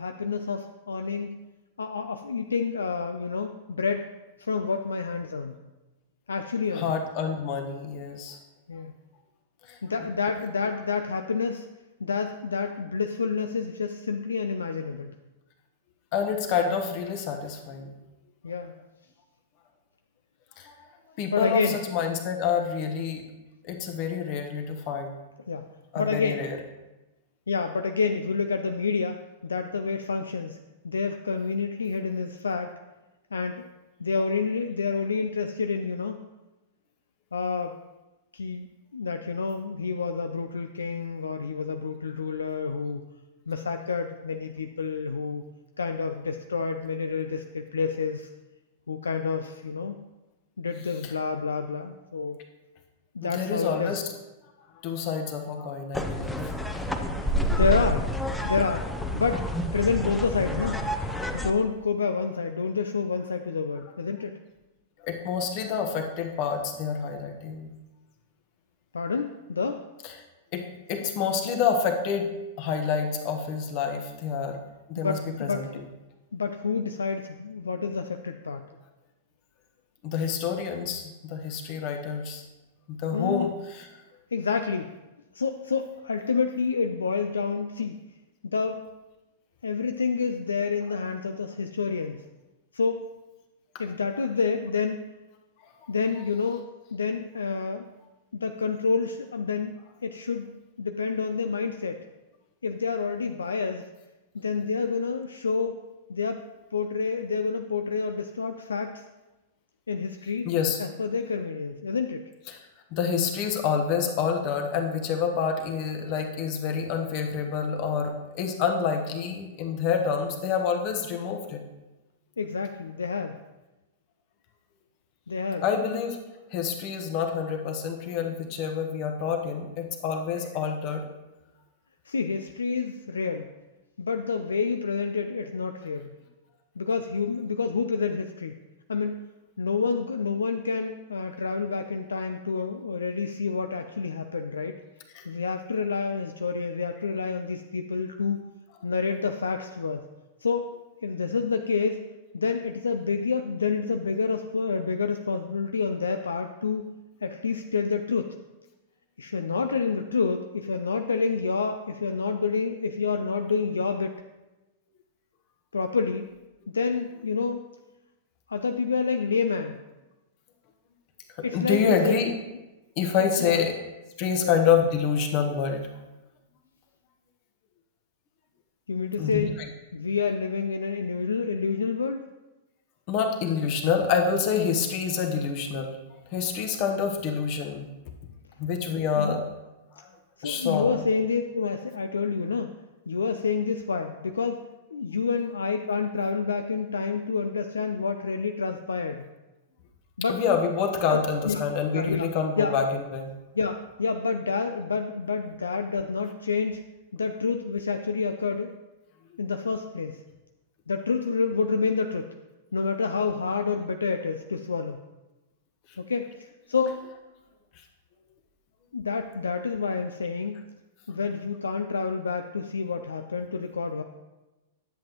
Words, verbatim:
happiness of earning, uh, uh, of eating, uh, you know, bread from what my hands earn, actually earn. Hard earned money, yes. Yeah. That that that that happiness, that that blissfulness is just simply unimaginable. And it's kind of really satisfying. Yeah. But People of such again, mindset are really, it's very rarely to find, yeah. are But very again, rare. yeah. But again, if you look at the media, that's the way it functions. They have conveniently hidden this fact, and they are only they are only interested in, you know, uh, he, that, you know, he was a brutal king, or he was a brutal ruler who massacred many people, who kind of destroyed many religious places, who kind of, you know, did this blah blah blah. So that's There is how it is. always two sides of a coin, I believe. There are, there are, but present both the sides. No? Don't go by one side. Don't just show one side to the world, isn't it? It mostly the affected parts they are highlighting. Pardon? The It it's mostly the affected highlights of his life they are they must be but presenting. but but who decides what is the affected part? The historians, the history writers, the whom. Hmm. Exactly. So so ultimately it boils down. See, the everything is there in the hands of the historians. So if that is there, then then you know then uh, the control sh- uh, then it should depend on their mindset. If they are already biased, then they are gonna show they are portray they are gonna portray or distort facts in history as Yes, per their convenience, isn't it? the history is always altered, and whichever part is like is very unfavorable or is unlikely in their terms, they have always removed it. Exactly, they have, they I have. believe history is not one hundred percent real, whichever we are taught in, it's always altered. See, history is real, but the way you present it, it's not real. Because you, because who present history? I mean, no one, no one can uh, travel back in time to already see what actually happened, right? We have to rely on historians. We have to rely on these people to narrate the facts to us. So, if this is the case, then it's a bigger, then it's a bigger, resp- uh, bigger responsibility on their part to at least tell the truth. If you're not telling the truth, if you're not telling your if you're not doing if you're not doing your bit properly, then you know other people are like layman. It's Do like you it's like agree if I yeah. say history is kind of delusional world? You mean to Do you say we are living in an individual illusional world? Not illusional, I will say history is a delusional. History is kind of delusion, which we You are so you are saying so. this. I told you, no. You are saying this why? Because you and I can't travel back in time to understand what really transpired. Yeah, we But both can't yeah, understand, and we yeah, really yeah, can't go yeah, back in time. yeah, yeah. But that, but but that does not change the truth which actually occurred in the first place. The truth will- would remain the truth, no matter how hard or bitter it is to swallow. Okay, so that that is why I'm saying when you can't travel back to see what happened to record what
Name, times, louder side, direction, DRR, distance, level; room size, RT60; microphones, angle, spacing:
voice 1, 0.0-1.4 1.8-4.0 4.4-5.5 6.3-6.9 8.7-8.9 9.8-11.7 12.0-15.1 18.4-18.7 21.3-21.8 25.5-25.7 26.0-26.5 27.5-30.6 30.8-32.7 33.3-33.5 34.0-36.2 37.3-37.7 38.3-38.7 38.9-43.1 43.5-45.4 45.8-48.3 48.9-50.0 50.6-52.4 53.1-54.0 57.2-58.1 58.4-58.9 59.1-59.5 59.7-60.8 61.3-64.3 68.9-69.8 75.0-75.7 76.3-78.7 83.1-83.5 84.3-84.9 85.4-88.0 88.4-88.8 89.6-92.2 92.7-93.0 93.8-95.0 95.9-97.9 98.3-99.8 100.0-100.5 100.8-102.0 102.6-103.8 104.3-105.8 106.1-106.4 106.7-109.0 109.9-110.5 110.8-112.2 122.4-123.4 125.3-125.6 132.1-133.5 134.0-136.1 136.8-138.6 138.9-139.2 139.6-144.8 145.3-148.4 148.8-150.0 150.4-150.7 151.0-152.0 152.3-156.9 157.2-158.3 159.2-164.1 165.7-166.2 166.7-167.6 168.5-169.8 171.4-172.1 173.4-173.6 174.4-174.6 178.9-179.5 179.9-182.2 189.2-189.4 190.4-192.7 193.1-194.6 194.9-199.2 200.2-200.4 201.1-201.6 201.9-202.3 202.6-202.8 203.5-206.8 207.1-208.7 209.4-210.2 210.9-212.3 212.7-215.0 216.0-217.0 218.9-220.6 221.1-224.0, left 5 dB, 75° left, 7 dB, 0.4 m, -28 dB
voice 2, 6.7-8.4 9.7-9.8 16.1-17.9 20.6-20.7 21.2-23.2 23.7-25.2 25.9-26.6 53.2-54.0 54.8-56.5 65.0-67.7 70.0-70.1 70.5-70.6 70.9-72.3 72.6-74.6 74.9-75.7 80.0-82.4 82.9-83.9 110.4-110.8 112.5-112.6 112.9-121.6 125.6-126.2 126.5-131.1 145.1-145.3 171.5-172.3 173.0-173.7 174.2-175.9 179.2-179.5 183.1-186.0 186.3-187.9 188.6-189.4 190.0-190.1 190.4-190.9 200.3-203.3, left 6 dB, 45° left, 4 dB, 1.1 m, -27 dB
sound 1, 55.9-61.5, equal, 5° left, 0.6 m, -29 dB
10.5 x 7.6 x 3.0 m, 1.1 s
figure-of-eight pair, 100°, 0 cm